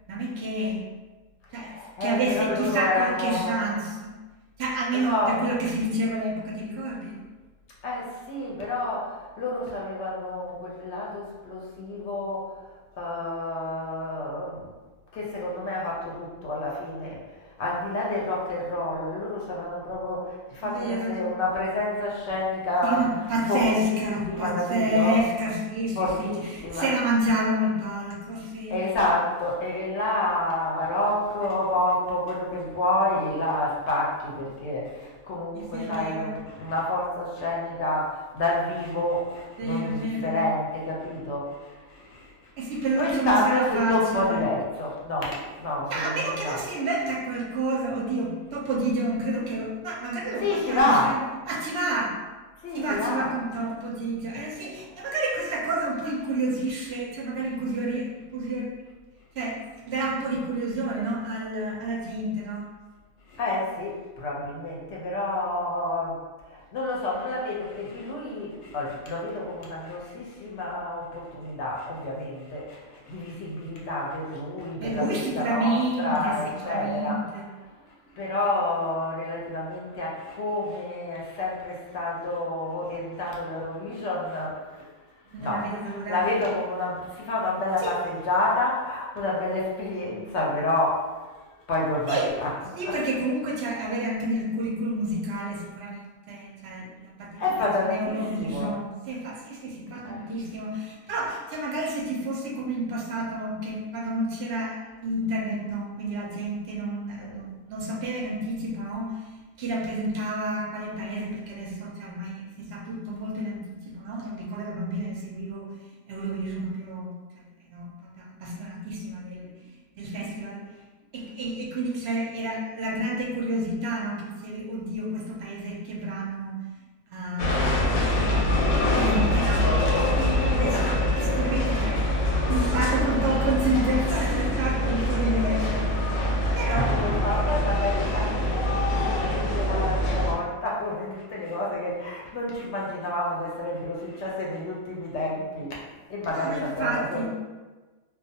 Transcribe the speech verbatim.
non è che, cioè, che eh, avesse chissà qualche chance, cioè, almeno no. Da quello che si diceva all'epoca, ti ricordi? Eh sì, però loro avevano quel lato esplosivo uh, che secondo me ha fatto tutto alla fine. Al di là del rock and roll, loro avevano proprio il fatto di essere una presenza scenica pazzesca, pazzesca, sì, sì, se la mangiavano il palco, sì. Esatto, e là rock, pop, quello che vuoi, là spacchi perché comunque sì, hai una forza scenica dal vivo sì, non sì, differente, capito? E sì, per noi c'è un po' diverso, no, no. Ma meno che non si inventa qualcosa, oddio, dopo Didio non credo che lo... No, magari lo sì, ci va. Ah, ci va! Sì, ci va, ci va con troppo Didio. Eh sì, e magari questa cosa un po' incuriosisce, cioè magari incuriosisce, cioè dà un po' di curiosione, no? Al, alla gente, no? Eh sì, probabilmente, però... Non lo so, non la vedo perché lui lo vedo come una grossissima opportunità, ovviamente, di visibilità per lui, per la vita nostra, eccetera. Però relativamente a come è sempre stato orientato l'Eurovision, no, la vedo come una, si fa una bella passeggiata, una bella esperienza, però poi poi vai. Sì, perché comunque c'è avere anche nel curriculum musicale sicuramente. È fatto tantissimo. Sì, sì, sì, si fa tantissimo. Però cioè, magari se ci fosse come in passato, che quando non c'era internet, no? Quindi la gente non, non sapeva in anticipo, no? Chi rappresentava quale paese, perché adesso cioè, ormai si sa tutto molto in anticipo, no? Io mi ricordo che bambina che seguivo Eurovision proprio, cioè, ero proprio appassionatissima del, del festival. E, e, e quindi cioè, era la grande curiosità, no? Che dicevi, oddio, questo paese che brano. Non ci immaginavamo che sarebbero successe negli ultimi tempi e magari infatti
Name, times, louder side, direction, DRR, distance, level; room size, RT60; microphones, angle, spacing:
voice 1, 0.1-0.8 1.5-1.7 2.0-4.1 4.6-7.2 20.6-21.2 22.8-28.8 35.5-36.3 39.6-40.4 42.6-44.4 45.9-52.1 52.7-58.7 59.4-59.6 59.8-62.7 74.8-77.5 85.3-86.2 87.8-87.9 92.1-92.3 92.8-96.0 96.3-97.4 97.8-109.1 109.6-115.7 116.1-119.5 119.9-120.7 121.1-126.6 127.1-127.7 128.1-128.7 128.9-129.7 130.2-132.0 132.5-135.9 136.5-136.9 146.3-147.3, right 1 dB, 65° right, -2 dB, 0.7 m, -29 dB
voice 2, 1.5-3.7 4.6-5.4 7.8-12.7 13.0-14.7 15.1-25.2 25.9-27.0 28.7-42.3 42.7-46.6 50.4-51.2 52.6-53.4 54.4-54.5 54.8-54.9 56.0-56.1 56.6-56.7 63.3-77.7 78.2-84.9 85.3-91.3 91.7-92.6 92.8-93.0 97.4-98.7 100.0-100.2 107.2-107.4 136.7-145.8 146.1-147.3, left 2 dB, 65° left, -4 dB, 0.8 m, -29 dB
sound 1, 127.4-140.3, left 1 dB, 85° left, 1.0 m, -24 dB
2.3 x 2.2 x 2.7 m, 1.2 s
omnidirectional pair, 1.4 m